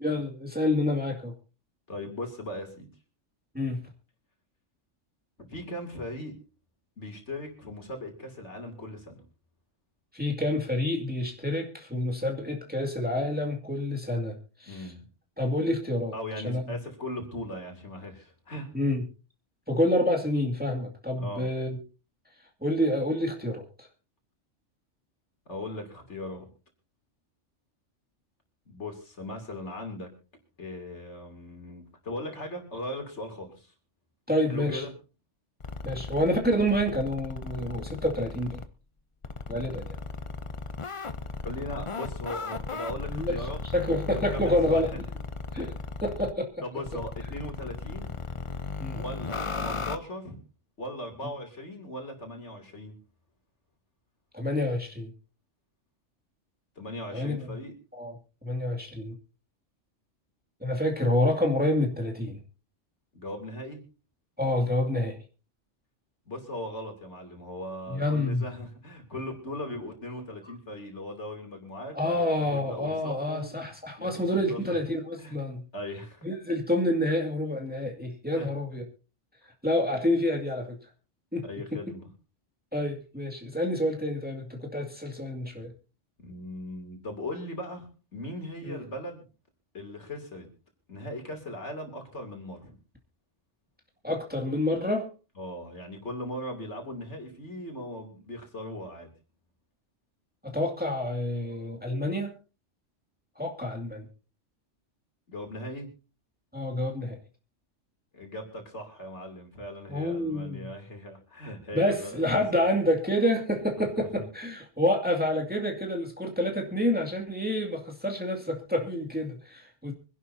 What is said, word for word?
يلا اسألني انا معاك اهو. طيب بص بقى يا سيدي، مم. في كام فريق بيشترك في مسابقة كأس العالم كل سنة؟ في كام فريق بيشترك في مسابقة كأس العالم كل سنة؟ امم طب قول لي اختيارات او يعني عشان أ- اسف، كل بطولة يعني معلش. مم. في كل أربع سنين فاهمك. طب اه، آه، قول لي قول لي اختيارات. اقول لك اختيارات. بص مثلا عندك إيه... طب اقول لك حاجة، اغير لك سؤال خالص. طيب حلو كده. ماشي. ماشي، هو أنا فاكر إن هم باين كانوا ستة وتلاتين باين، غالبا يعني. خلينا بص، هو هو- طب اقول لك ماشي، اختيارات شكله شكله ونكمل كان السؤال غلط. حلو. طب بص، هو اتنين وتلاتين مم. ولا تمنتاشر ولا اربعة وعشرين ولا تمنية وعشرين؟ تمانية وعشرين. تمنية وعشرين تمانية فريق. اه تمانية وعشرين. أنا فاكر هو رقم قريب من ال تلاتين. جواب نهائي. اه جواب نهائي. بص هو غلط يا معلم، هو كل يم سنة كل بطولة بيبقوا اتنين وتلاتين فريق، اللي هو دوري المجموعات، بعد كده اه بيبدأوا اه اه يصفوا صح صح، هو ل اسمه دور ال ستاشر. اتنين وتلاتين اصلا. ايوه. ينزل ثمن النهائي وربع النهائي، يا نهار ابيض. لا وقعتني فيها دي على فكره. اي خدمة. طيب ماشي، اسالني سؤال تاني. طيب انت كنت عايز تسال سؤال من شويه. مم، طب قول لي بقى، مين هي مم. البلد اللي خسرت نهائي كأس العالم أكتر من مرة؟ اكتر من مره. اه يعني كل مرة بيلعبوا النهائي فيه ما بيخسروها عادي. اتوقع آه، المانيا. اتوقع المانيا. جواب نهائي. اه جواب نهائي. إجابتك صح يا معلم، فعلا هي اوه. ألمانيا. هي هي بس اللي لحد خسرت. عندك كده. وقف على كده كده السكور تلاتة اتنين عشان ايه ما خسرش نفسك اكتر من كده.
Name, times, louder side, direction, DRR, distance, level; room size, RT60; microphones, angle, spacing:
voice 1, 0.0-1.3 3.5-3.8 10.1-14.9 15.4-16.1 16.4-16.6 18.7-19.0 19.7-21.8 22.6-23.6 34.3-34.8 35.8-38.6 39.5-40.0 43.1-43.4 43.7-44.9 45.5-45.7 46.0-46.5 48.8-49.0 54.3-55.1 57.1-57.5 57.9-58.1 58.4-59.1 60.6-62.4 64.4-65.2 67.9-68.4 71.9-75.6 76.2-78.9 79.6-80.8 81.3-81.4 82.7-85.7 88.6-88.8 94.0-95.1 100.4-102.3 103.4-104.1 106.5-107.2 109.9-110.7 111.7-119.9, left 1 dB, 5° right, 2 dB, 2.2 m, -28 dB
voice 2, 1.9-2.9 5.5-6.4 7.0-9.2 14.7-15.1 16.1-18.7 21.2-21.5 25.5-26.5 28.7-30.1 30.6-33.7 34.5-34.9 41.4-43.6 44.1-45.0 45.5-45.7 46.6-48.1 48.9-50.4 50.8-53.0 56.8-57.7 63.1-63.8 66.3-73.5 74.0-74.8 75.2-75.3 75.7-76.2 78.3-78.5 81.4-82.1 86.2-89.2 89.7-90.5 90.9-92.7 95.4-99.1 105.3-105.9 108.1-112.7 113.8-114.2, left 1 dB, 65° left, 3 dB, 3.4 m, -38 dB
sound 1, 35.6-38.7 39.2-46.3 46.9-50.0, left 4 dB, 35° left, 0.6 m, -36 dB
25.0 x 11.0 x 2.8 m, 0.33 s
omnidirectional pair, 1.3 m